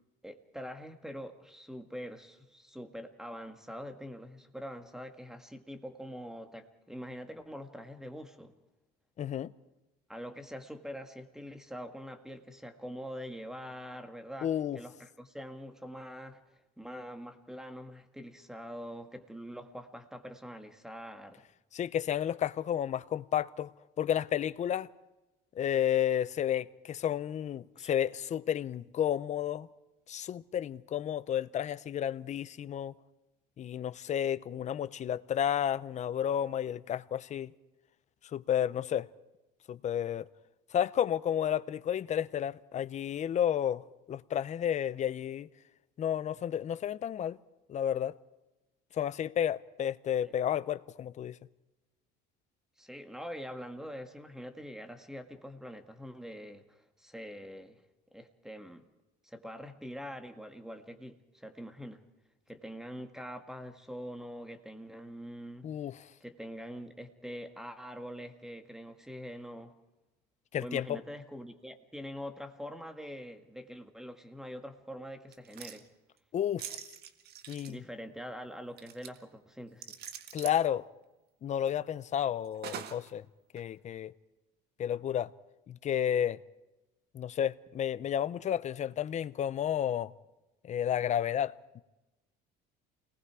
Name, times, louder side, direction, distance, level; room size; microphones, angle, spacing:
voice 1, 0.2-8.5 10.1-16.4 16.8-21.4 27.8-28.0 50.2-50.3 52.8-57.8 58.1-58.9 59.2-62.0 62.5-65.7 66.2-69.7 70.6-75.9 77.7-80.0, equal, 5° right, 1.9 m, -44 dB
voice 2, 9.2-9.5 14.4-14.8 21.7-23.7 24.0-24.9 25.6-29.7 30.1-32.9 33.6-37.5 38.3-39.1 39.7-40.3 40.7-43.8 44.1-45.5 46.0-47.4 47.7-48.1 48.9-51.4 65.6-65.9 70.5-71.0 76.3-76.8 77.5-77.8 80.3-80.8 81.4-83.3 83.5-84.1 84.8-85.3 85.7-86.4 87.1-90.1 90.6-91.8, left 10 dB, 35° left, 0.7 m, -31 dB
Toys Legos Shaken-Dropped by-JGrimm, 75.3-75.8 76.6-77.8 78.8-79.2 79.8-80.7 82.6-83.1 83.6-83.7, right 9 dB, 55° right, 1.7 m, -43 dB
29.0 x 19.5 x 4.9 m
cardioid pair, 120°, 20 cm